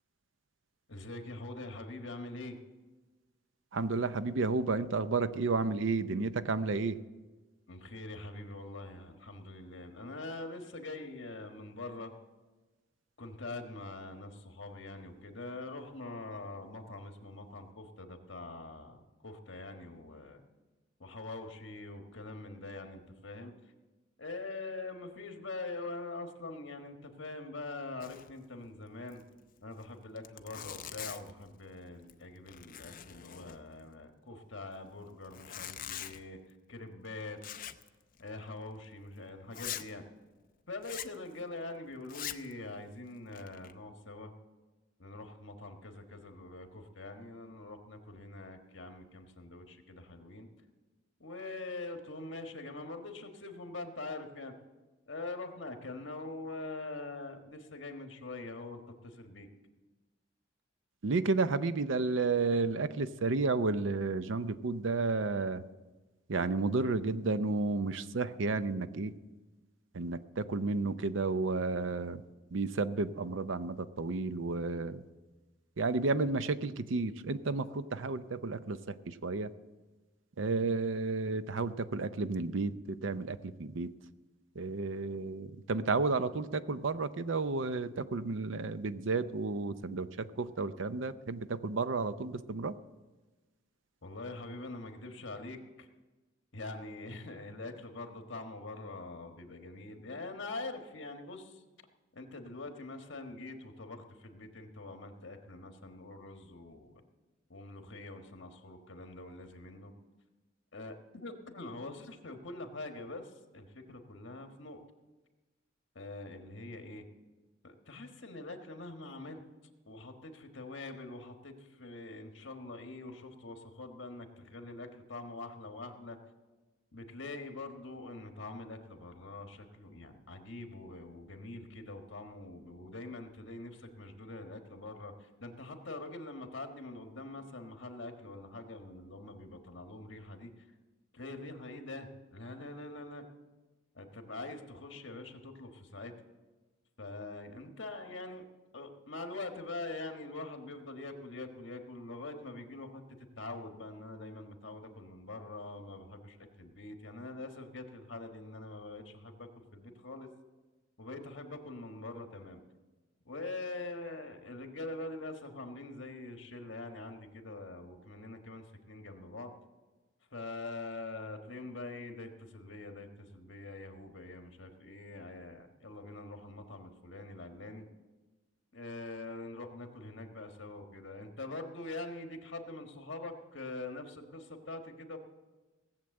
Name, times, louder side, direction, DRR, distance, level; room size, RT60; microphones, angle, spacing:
voice 1, 0.9-2.6 7.7-12.1 13.2-20.4 21.0-23.5 24.2-29.2 29.6-36.4 36.7-37.4 38.2-40.0 40.7-44.3 45.0-50.5 51.2-54.5 55.1-59.5 94.0-95.9 96.5-101.6 102.1-107.0 107.5-109.9 110.7-114.8 115.9-117.0 117.6-119.4 119.9-126.2 126.9-140.5 141.1-143.2 143.9-146.1 147.0-148.5 148.7-153.0 153.4-160.3 161.0-162.6 163.2-169.5 170.3-177.8 178.7-185.2, left 2 dB, 65° left, 5 dB, 1.4 m, -44 dB
voice 2, 3.7-7.0 61.0-65.6 66.3-69.1 69.9-72.2 72.5-75.0 75.8-79.5 80.4-83.9 84.6-92.7, right 3 dB, 75° right, 13 dB, 0.6 m, -32 dB
Zipper (clothing), 28.0-28.4 28.6-28.7 29.1-29.2 29.8-29.9 30.2-31.4 31.9-32.2 32.5-33.9 35.2-36.2 37.4-37.9 38.2-38.3 38.8-38.9 39.5-39.9 40.8-41.2 42.0-42.5 43.1-43.7, left 10 dB, 45° left, 0.6 m, -43 dB
17.5 x 7.5 x 7.7 m, 1.2 s
head